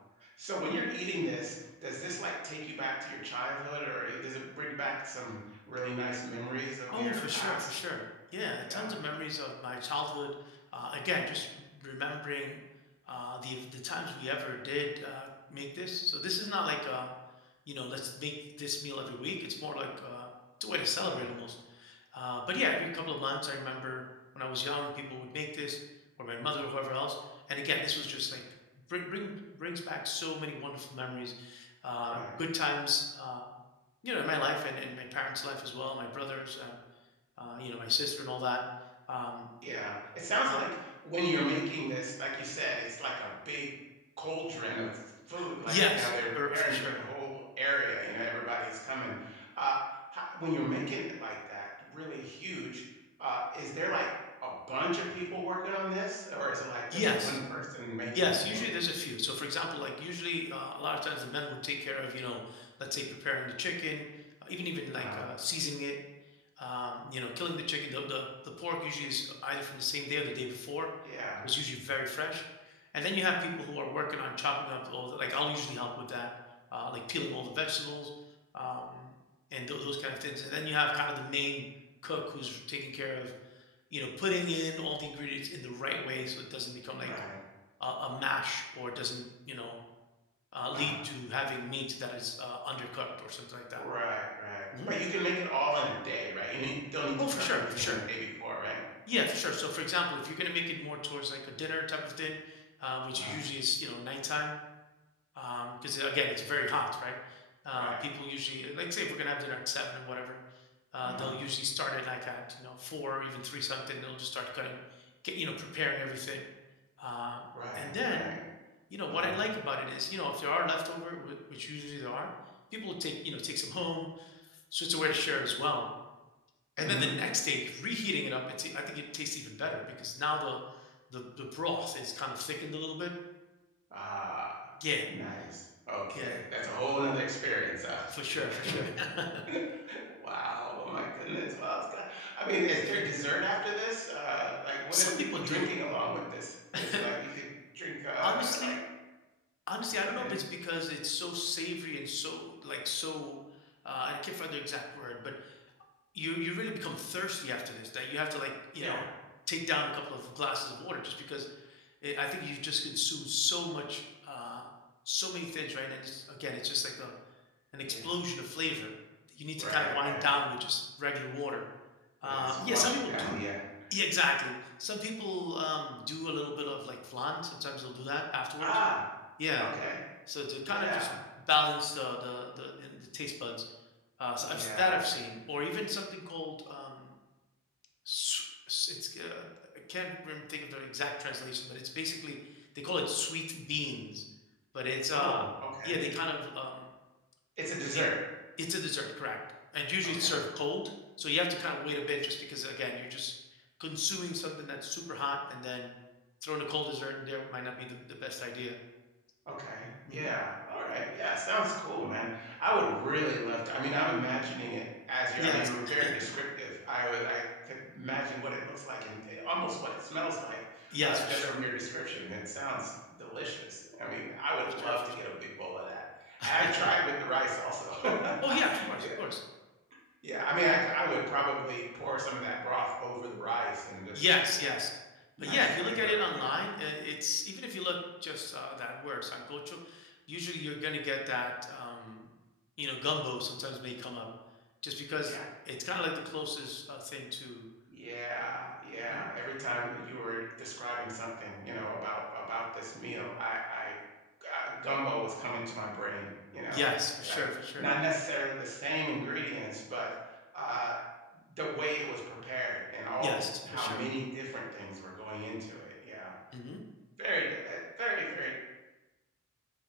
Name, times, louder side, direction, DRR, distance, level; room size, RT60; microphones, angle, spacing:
voice 1, 0.2-1.6 1.8-7.7 8.7-8.9 21.2-21.3 32.1-32.3 39.6-43.7 44.2-45.0 45.3-49.8 50.1-52.8 53.2-54.1 54.4-58.3 64.9-65.2 71.0-71.5 87.0-87.4 90.7-91.0 93.8-98.8 103.1-103.4 107.7-108.0 111.0-111.3 117.5-118.4 119.1-119.4 126.8-127.1 133.9-134.8 135.1-135.6 135.9-138.7 139.5-147.3 147.8-148.8 150.0-150.3 158.8-159.0 167.8-168.1 169.6-170.3 172.2-173.6 178.6-179.0 179.6-180.0 180.7-181.1 184.4-185.0 195.1-196.0 197.6-198.2 200.2-200.3 209.5-229.2 230.2-234.2 234.6-234.8 235.4-236.5 245.3-245.4 247.9-254.0 254.4-256.8 257.2-257.5 257.8-261.0 261.6-263.3 263.6-266.4 267.2-268.5, right 1 dB, 30° right, -2 dB, 0.5 m, -35 dB
voice 2, 6.9-12.6 13.1-17.1 17.7-20.3 20.6-24.0 24.4-25.8 26.2-28.4 28.9-33.6 34.0-36.8 37.4-38.6 39.1-39.5 40.5-40.6 45.4-47.0 56.9-57.4 58.1-64.1 64.5-66.0 66.6-68.3 68.6-70.9 71.4-72.4 72.9-76.3 76.7-78.1 78.5-79.1 79.5-81.6 82.0-83.3 83.9-87.1 87.8-89.8 90.5-93.9 94.7-95.0 97.2-98.0 99.1-104.6 105.4-110.4 110.9-114.8 115.2-116.5 117.0-117.5 117.7-118.3 118.9-122.3 122.7-124.4 124.7-125.8 126.8-133.1 134.8-135.1 136.1-136.4 138.1-139.4 143.0-143.1 144.9-145.7 146.7-147.0 147.3-147.4 148.2-148.8 149.7-153.4 153.8-155.6 156.1-159.0 159.5-164.7 165.1-167.1 167.7-168.9 169.4-171.6 172.2-173.4 173.9-174.5 174.8-178.7 179.4-179.7 180.3-181.2 181.5-183.7 184.2-187.1 188.1-194.2 194.7-195.5 195.8-196.9 197.9-198.0 198.6-199.4 199.7-203.4 203.8-205.9 206.4-208.8 210.1-210.3 215.4-216.1 220.9-221.6 224.6-224.9 226.4-226.9 228.4-229.4 230.7-230.8 234.1-234.9 235.4-242.3 242.8-244.3 244.8-245.4 245.7-247.7 248.4-248.7 249.1-249.3 256.7-257.9 263.2-264.0 266.5-266.8, left 4 dB, 70° left, 3 dB, 0.3 m, -35 dB
2.3 x 2.1 x 2.8 m, 1.1 s
head